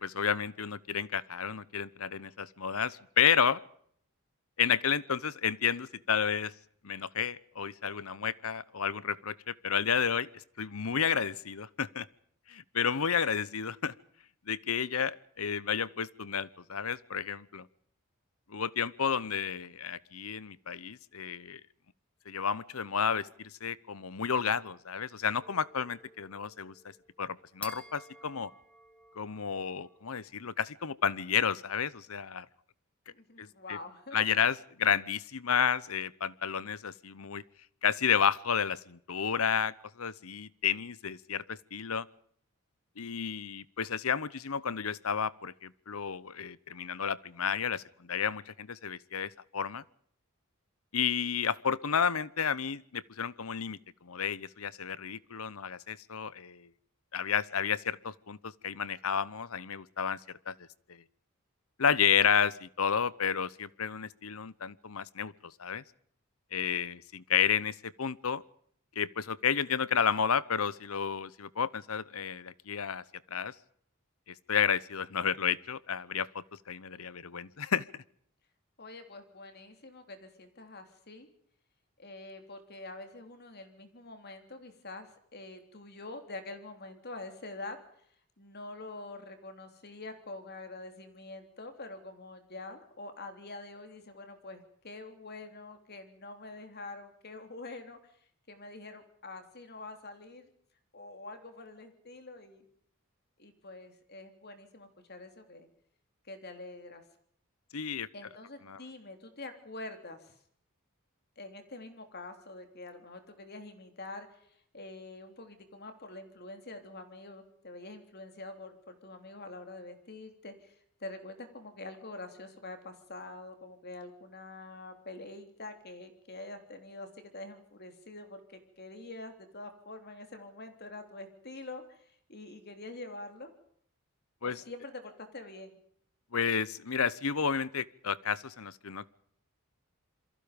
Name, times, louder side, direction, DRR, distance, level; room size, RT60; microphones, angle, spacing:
voice 1, 0.0-3.6 4.6-6.5 6.8-12.1 12.5-13.9 14.5-17.7 18.5-21.6 22.3-26.7 27.2-28.5 29.2-32.5 33.4-33.8 34.1-37.4 37.8-42.1 43.0-49.8 50.9-56.7 57.1-60.2 60.5-60.6 60.9-61.0 61.8-65.3 65.6-65.8 66.5-68.4 69.0-73.0 73.3-73.5 74.5-78.0 107.7-108.1 108.7-108.8 134.4-134.6 136.3-139.1, left 7 dB, 90° left, 20 dB, 0.9 m, -31 dB
cristal glass copas cristal, 25.4-30.2, left 1 dB, 5° left, 1.5 m, -51 dB
voice 2, 33.1-34.4 78.8-81.3 82.0-87.8 88.4-98.1 98.5-100.5 100.9-102.6 103.4-105.7 106.2-107.0 108.1-110.3 111.4-133.5 134.4-135.8, left 2 dB, 50° left, 7 dB, 3.3 m, -46 dB
28.0 x 23.0 x 5.2 m, 0.65 s
head